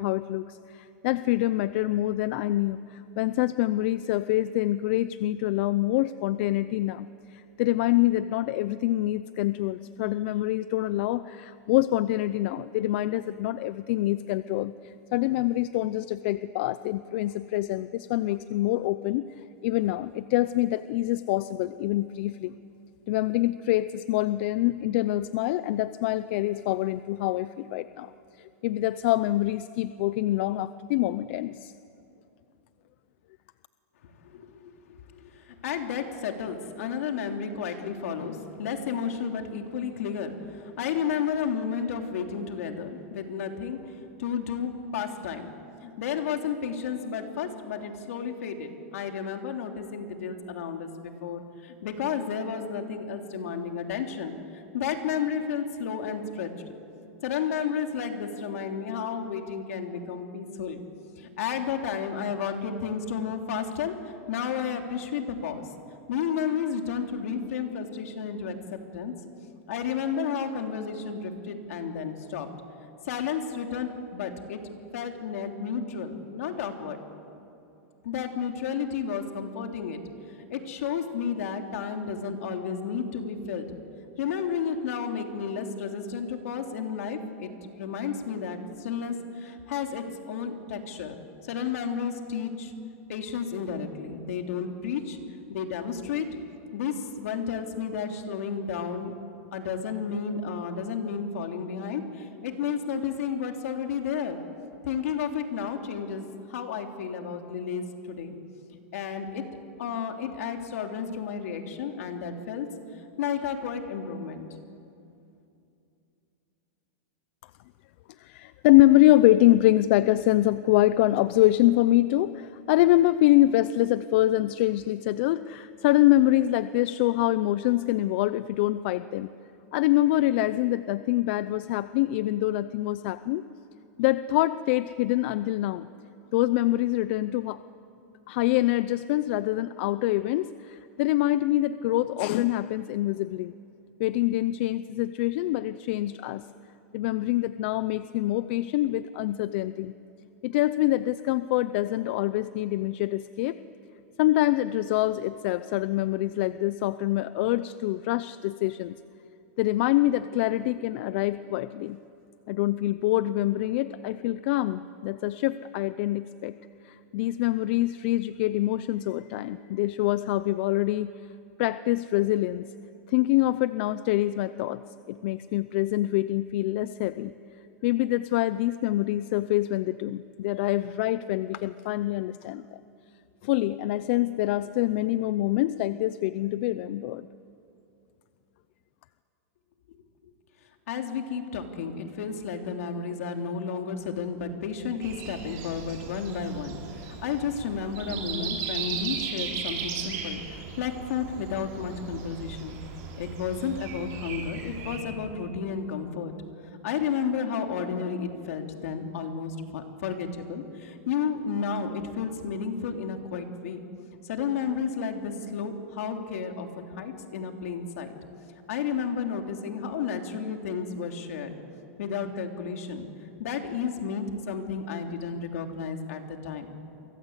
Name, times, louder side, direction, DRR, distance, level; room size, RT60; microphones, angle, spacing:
voice 1, 0.0-19.3 19.6-22.5 23.1-28.1 28.4-31.7 118.2-129.3 129.7-133.4 134.0-135.9 136.3-137.6 138.3-143.5 144.0-146.4 146.9-149.9 150.4-153.6 154.2-159.0 159.6-162.0 162.5-166.5 166.8-171.1 171.6-172.6 173.1-174.8 175.1-177.3 177.8-182.6 183.4-187.3, left 16 dB, 50° left, 14 dB, 0.6 m, -25 dB
voice 2, 34.2-45.5 45.8-56.7 57.2-60.8 61.2-65.6 66.1-69.1 69.7-72.5 73.0-74.6 74.9-77.0 78.0-80.0 80.5-83.7 84.2-91.1 91.4-92.7 93.1-95.2 95.5-96.3 96.7-99.1 99.5-104.4 104.8-106.2 106.5-108.3 108.9-109.4 109.8-112.7 113.2-114.5 189.9-190.0 190.9-202.8 203.2-206.3 206.8-213.8 214.2-218.1 218.7-221.5 222.0-223.1 223.4-226.7, left 7 dB, 70° left, 4 dB, 3.3 m, -32 dB
Breathing, 195.0-205.0, right 6 dB, 40° right, 5.3 m, -37 dB
30.0 x 24.0 x 8.2 m, 2.7 s
supercardioid pair, 155°, 8 cm